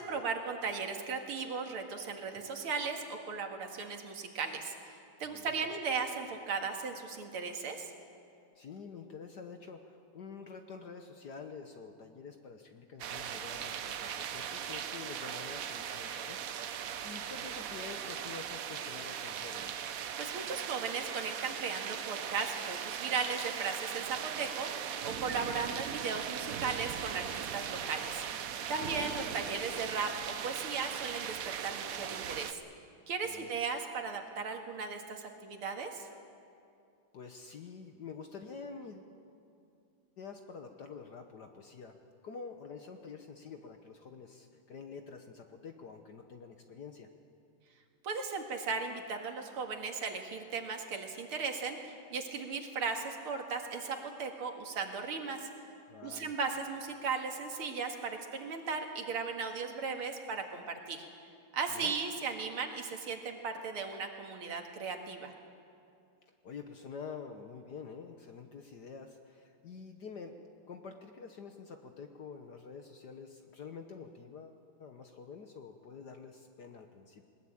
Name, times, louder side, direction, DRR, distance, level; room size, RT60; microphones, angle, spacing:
voice 1, 0.0-4.7 5.2-7.9 20.2-24.7 25.0-28.2 28.7-32.6 33.1-36.1 48.0-55.5 56.0-61.0 61.5-65.3, right 5 dB, 80° right, 4 dB, 2.8 m, -37 dB
voice 2, 5.2-5.7 8.5-16.8 17.0-19.9 28.7-29.3 33.3-33.5 37.1-39.1 40.2-42.0 42.2-47.1 55.9-56.3 61.7-61.9 66.4-70.4 70.7-77.3, left 5 dB, 55° left, 5 dB, 1.5 m, -48 dB
sound 1, 13.0-32.5, right 8 dB, 60° right, 0.9 m, -39 dB
20.5 x 20.5 x 8.8 m, 2.5 s
omnidirectional pair, 2.3 m